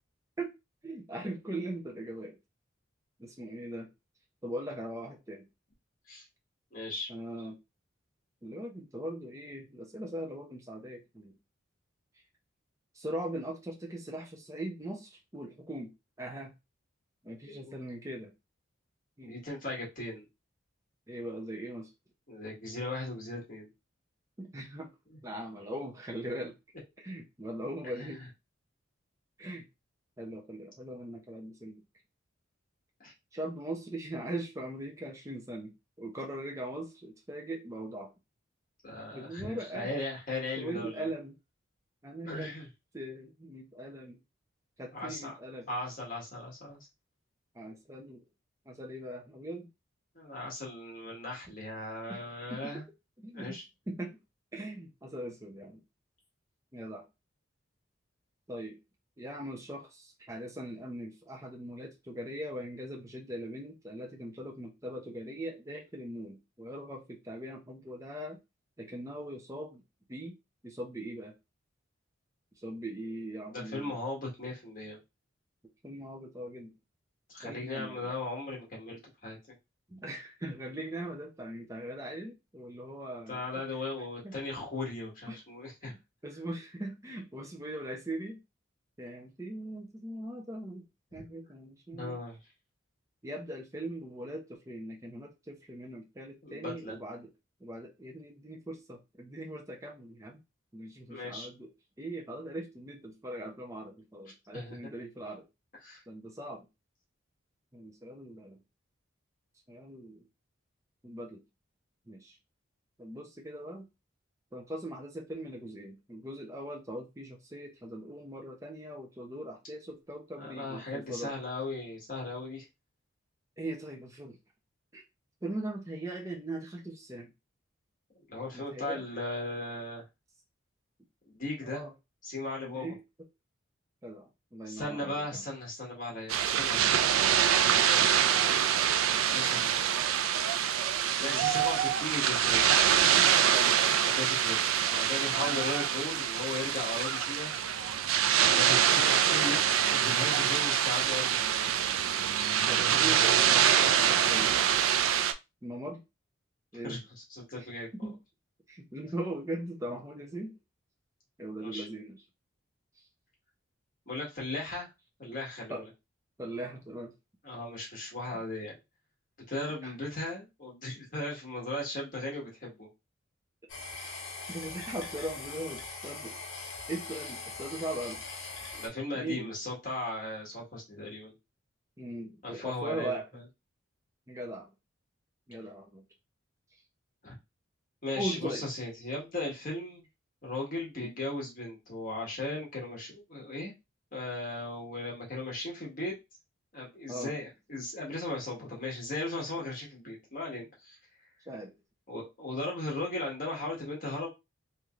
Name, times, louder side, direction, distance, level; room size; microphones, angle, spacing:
voice 1, 0.8-2.4 3.2-3.9 4.4-5.5 7.1-7.6 8.4-11.3 12.9-16.5 17.2-18.3 19.2-19.3 21.1-21.9 24.4-24.9 25.2-26.5 27.0-28.2 29.4-29.6 30.2-31.8 33.3-38.1 39.1-39.9 40.6-41.4 42.0-42.5 42.9-44.2 44.8-45.7 47.5-48.2 48.7-49.7 52.1-52.2 52.5-52.8 53.2-53.6 53.9-54.2 54.5-55.8 56.7-57.0 58.5-58.8 59.2-68.4 68.8-69.8 70.1-70.3 70.6-71.3 72.6-74.0 75.8-76.7 77.4-78.1 79.9-83.4 84.2-84.3 85.3-85.4 85.8-86.0 86.2-88.4 89.0-90.8 91.1-92.2 93.2-97.3 97.6-100.4 100.7-101.7 102.0-105.5 106.1-106.7 107.7-108.6 109.7-110.2 111.0-111.4 112.1-112.4 113.0-113.9 114.5-121.3 123.6-124.4 124.9-125.0 125.4-127.3 128.5-129.0 131.6-131.9 132.6-133.0 134.0-135.4 137.6-138.0 141.2-141.4 143.4-143.8 145.4-145.6 148.4-148.7 152.7-154.6 155.6-156.0 156.7-157.0 158.0-158.1 158.7-160.6 161.4-162.2 165.7-165.8 166.4-167.1 169.8-169.9 174.5-176.4 176.9-178.2 179.1-179.5 182.0-183.2 184.3-184.7 185.5-186.0 188.1-188.7 191.0-191.1 197.1-197.3 201.5-201.7, right 1 dB, 15° right, 0.6 m, -40 dB
voice 2, 6.7-7.1 17.5-17.7 19.2-20.2 22.3-23.7 28.0-28.3 33.0-33.1 38.8-41.1 42.3-42.7 44.9-45.3 45.7-46.8 50.1-52.8 53.3-53.6 73.5-75.0 77.3-79.4 83.3-85.9 91.1-91.2 92.0-92.4 96.4-97.0 101.1-101.5 104.5-104.8 105.8-106.0 120.4-122.6 128.3-130.0 131.2-131.8 132.2-132.9 134.7-137.0 137.8-138.2 139.3-139.7 141.2-142.8 144.1-147.5 148.4-151.7 156.8-157.9 161.6-161.9 164.1-164.9 165.2-165.8 167.4-168.8 169.5-172.9 178.7-181.3 182.4-183.4 187.2-187.3 188.0-190.0 190.4-193.7 194.1-196.2 196.7-201.0 202.1-204.3, left 2 dB, 40° left, 1.5 m, -37 dB
sound 1, 136.3-155.3, right 9 dB, 85° right, 0.4 m, -25 dB
sound 2, 173.7-178.9, left 3 dB, 70° left, 1.0 m, -41 dB
3.1 x 2.8 x 2.4 m
head